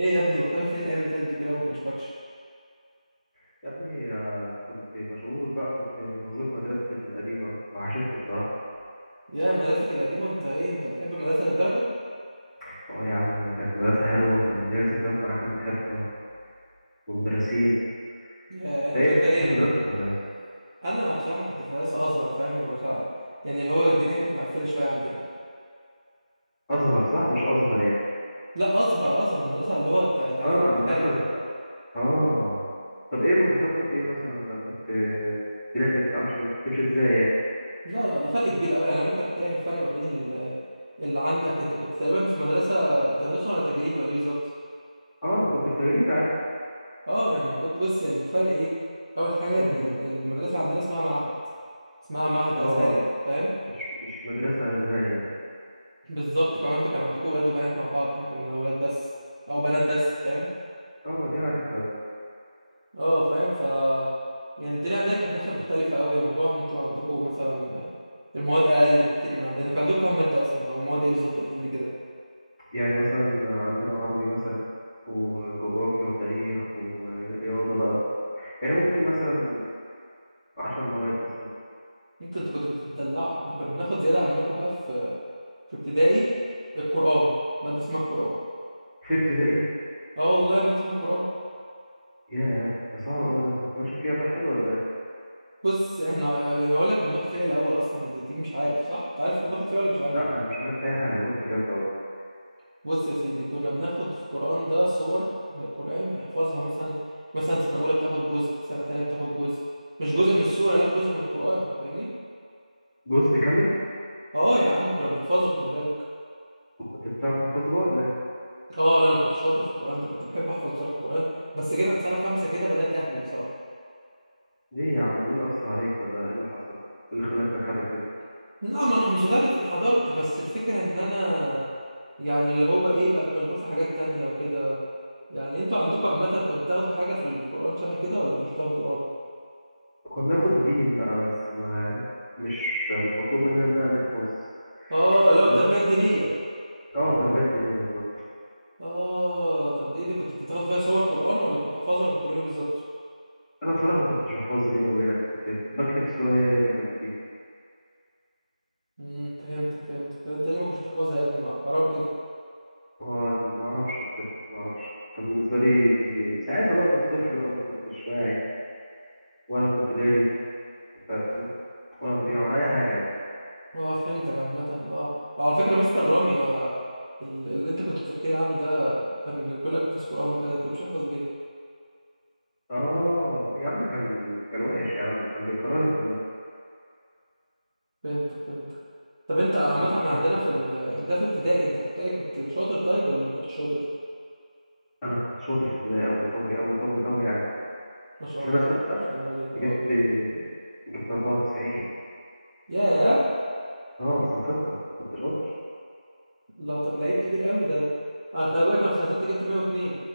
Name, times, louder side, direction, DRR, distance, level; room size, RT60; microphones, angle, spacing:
voice 1, 0.0-2.1 9.3-11.8 18.5-19.5 20.8-21.4 21.7-23.0 23.4-25.2 28.5-31.1 37.8-40.5 41.0-44.4 47.1-48.7 49.1-51.3 52.1-53.0 53.2-53.5 56.1-58.9 59.5-60.5 62.9-64.1 64.6-67.9 68.3-71.9 82.3-85.1 85.8-86.3 86.7-87.3 87.6-88.3 90.2-91.2 95.6-100.1 102.8-106.9 107.3-109.5 110.0-112.1 114.3-115.9 118.8-121.2 121.5-123.4 128.6-131.6 132.2-134.8 135.3-139.0 144.9-146.3 148.8-152.7 159.0-162.0 172.2-172.4 173.7-175.1 175.4-176.7 177.2-181.2 188.0-188.7 189.3-193.8 198.2-198.7 199.1-200.0 202.7-203.2 206.6-207.8 208.3-210.0, equal, 25° right, -12 dB, 0.8 m, -25 dB
voice 2, 3.6-4.5 4.9-8.5 12.6-16.1 17.1-17.8 18.9-19.1 19.4-20.1 26.7-28.0 30.4-31.4 31.9-32.6 33.1-34.6 34.9-35.3 35.7-37.3 45.2-46.3 49.5-49.9 52.5-53.0 54.0-55.3 61.0-61.9 72.7-74.7 75.1-78.0 78.4-79.7 80.6-81.5 89.0-89.6 92.3-94.8 100.1-101.8 113.0-113.8 116.9-118.1 124.7-126.8 127.1-128.0 140.0-142.0 142.4-144.3 144.8-144.9 145.5-145.6 146.1-146.3 146.9-148.0 153.6-155.2 155.4-157.1 163.0-164.2 164.5-164.9 165.1-168.4 169.5-170.3 171.1-171.5 172.0-173.0 182.7-186.2 190.1-190.2 195.0-197.4 198.4-199.0 199.5-200.5 200.9-201.8 204.0-204.7 205.1-205.3, equal, 5° left, -21 dB, 1.3 m, -26 dB
9.1 x 3.2 x 4.3 m, 2.2 s
figure-of-eight pair, 175°, 4 cm